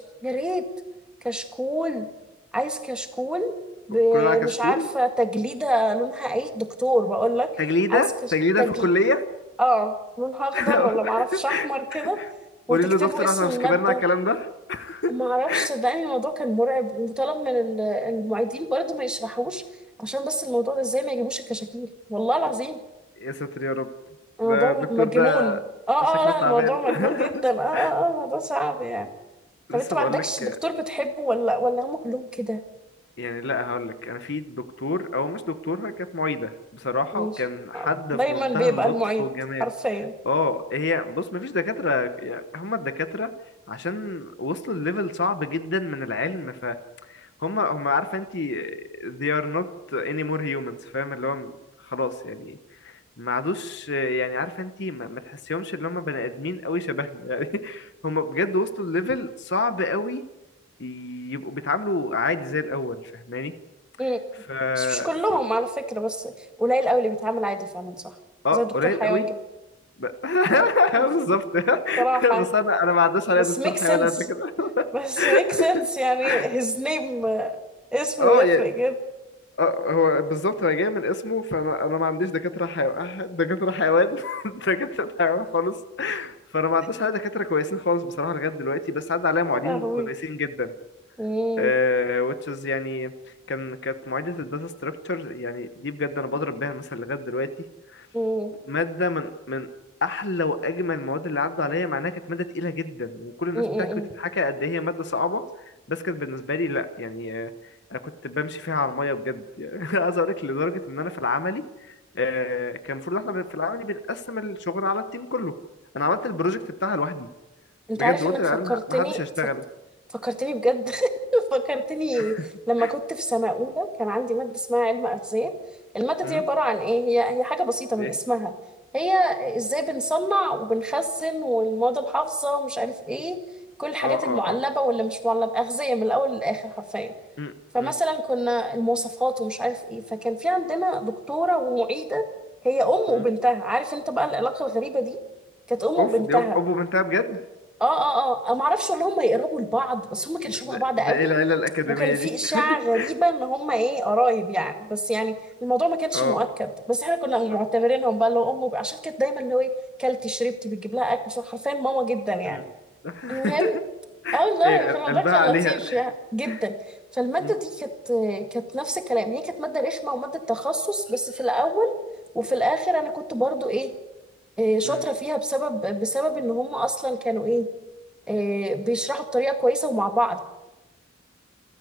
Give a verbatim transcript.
يا ريت كشكول، عايز كشكول كل معاك مش كشكول. عارفة تجليدة لونها ايه، دكتور بقول لك. عايز تجليده كش... تجليده في تجل... الكليه. اه لونها اخضر ولا معرفش احمر كده، قولي له وتكتب دكتور احنا اسم مش كبرنا على المادة. الكلام ده. ما اعرفش صدقني، الموضوع كان مرعب، وطلب من ال- المعيدين برضه ما يشرحوش عشان بس الموضوع ده ازاي ما يجيبوش الكشاكيل، والله العظيم. يا ساتر يا رب. ده الموضوع الدكتور ده مجنون. اه اه شكله لا الموضوع تعبان. مجنون جدا. اه اه اه الموضوع صعب يعني. طب انت لسه ما بقول عندكش لك. دكتور بتحبه ولا ولا هم كلهم كده؟ يعني لا هقول لك انا في دكتور او مش دكتور، هي كانت معيده بصراحه، ماشي. وكان اه حد في دايما منتهى بيبقى اللطف المعيد والجمال. حرفيا. اه هي بص مفيش دكاتره، يعني هم الدكاتره عشان وصلوا الليفل صعب جدا من العلم، ف هم هم عارفه انت they are not anymore humans، فاهم اللي هو خلاص يعني ما عادوش، يعني عارفه انت ما, ما تحسيهمش اللي هم بني ادمين قوي شبهنا يعني. هم بجد وصلوا الليفل صعب قوي يبقوا بيتعاملوا عادي زي الاول، فاهماني؟ مم. ف بس مش كلهم على فكرة، بس قليل قوي اللي بيتعامل عادي فعلا، صح. زي اه دكتور قليل حيوان قوي. كده ب... بالظبط. صراحة بس يعني. انا انا ما عداش عليا بس دكتور ميك حيوانات قد سنس، كده. بس ميك سنس يعني his name، اسمه اه يفرق يعني جدا. اه هو بالظبط هو جاي من اسمه، فانا انا ما عنديش دكاتره حيوان دكاتره حيوان دكاتره حيوان خالص. فانا ما عداش عليا دكاتره كويسين خالص بصراحه لغايه دلوقتي، بس عدى عليا يا معيدين لهوي. كويسين جدا. مم. آه which is يعني كان كانت معادلة الداتا ستراكشر، يعني دي بجد انا بضرب بيها مثلا لغايه دلوقتي. مم. ماده من من احلى واجمل المواد اللي عدوا عليا، مع انها كانت ماده تقيله جدا وكل الناس بتحكي مم. وتتحكى قد ايه هي ماده صعبه، بس كانت بالنسبه لي لا يعني آه انا كنت بمشي فيها على الميه بجد يعني. عايز اقول لك لدرجه ان انا في العملي آه كان المفروض احنا في العملي بنقسم الشغل على التيم كله، انا عملت البروجكت بتاعها لوحدي انت بجد، عارف وقلت انك للعيال ما حدش فكرتني فك... هيشتغل. فكرتني بجد. فكرتني لما كنت في سنة أولى كان عندي مادة اسمها علم أغذية. المادة دي عبارة عن إيه؟ هي هي حاجة بسيطة من ايه اسمها. هي إزاي بنصنع وبنخزن والمواد الحافظة ومش عارف إيه، كل اه الحاجات اه اه المعلبة واللي مش معلبة، أغذية من الأول للآخر حرفيا. م- م- فمثلا كنا المواصفات ومش عارف إيه، فكان في عندنا دكتورة ومعيدة، هي أم م. وبنتها. عارف أنت بقى العلاقة الغريبة دي؟ كانت أم اوف دي ام ابو وبنتها. بنتها بجد. اه اه اه انا ما اعرفش ولا هم يقربوا لبعض، بس هم كانوا شبه ده, بعض ده ايه قوي. العيله وكان الاكاديميه في دي؟ اشاعه غريبه ان هم ايه قرايب يعني، بس يعني الموضوع ما كانش اه مؤكد، بس احنا كنا معتبرينهم بقى اللي هو امه، عشان كانت دايما اللي هو ايه كلتي شربتي بتجيب لها اكل، عشان حرفيا ماما جدا يعني. المهم اه والله ايه فالموضوع قلبها كان عليها. لطيف يعني جدا. فالماده م- دي كانت كانت نفس الكلام، هي كانت ماده رخمه وماده تخصص، بس في الاول وفي الاخر انا كنت برضو ايه إيه، شاطره م- فيها بسبب بسبب ان هم اصلا كانوا ايه إيه، بيشرحوا بطريقه كويسه ومع بعض.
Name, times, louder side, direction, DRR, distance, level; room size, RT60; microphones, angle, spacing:
voice 1, 0.2-0.6 1.2-2.1 2.5-3.5 3.9-7.5 7.9-8.0 8.6-8.9 9.6-12.2 12.7-14.0 15.1-19.6 20.0-22.8 24.4-25.6 25.9-29.1 29.7-32.6 37.1-37.3 37.7-39.2 39.6-40.1 64.0-64.2 64.8-66.3 66.6-68.0 68.5-69.3 72.0-72.5 73.6-74.1 74.9-77.6 77.9-78.9 89.5-90.1 91.2-91.7 98.1-98.5 103.5-104.1 117.9-118.4 118.7-119.2 120.2-122.4 122.7-125.5 125.9-128.5 128.9-133.4 133.8-137.1 137.7-142.3 142.6-145.2 145.7-146.6 147.8-151.3 152.0-155.4 155.6-159.7 160.0-162.6 163.3-163.8 164.3-166.7 167.1-172.0 172.3-173.9 174.6-177.7 178.3-180.4, equal, 5° right, 5 dB, 1.9 m, -25 dB
voice 2, 4.1-4.9 7.6-9.2 10.5-12.3 12.7-15.2 15.5-15.7 23.2-23.9 24.4-25.6 26.2-27.4 27.7-27.9 29.7-30.6 33.2-39.7 40.3-43.3 43.7-46.8 47.1-51.5 51.8-52.6 53.2-60.2 60.8-63.5 64.5-65.1 68.4-69.2 70.0-74.1 74.4-74.9 75.2-75.7 76.2-76.5 78.2-78.6 79.6-90.7 91.6-93.1 93.5-97.5 97.9-98.1 98.7-99.7 100.0-103.9 104.2-105.4 105.9-107.5 107.9-111.6 112.1-115.5 115.9-117.3 117.9-119.6 122.2-122.5 122.8-122.9 126.2-126.4 128.0-128.1 134.0-134.6 137.4-137.5 137.8-137.9 143.1-143.2 146.0-147.4 150.7-150.8 151.1-152.7 152.9-153.1 156.1-156.4 162.5-162.6 163.0-163.7 164.2-166.0 166.5-166.6 167.4-167.5 174.8-175.0, left 3 dB, 55° left, 11 dB, 1.1 m, -25 dB
28.0 x 14.5 x 8.1 m, 1.0 s
head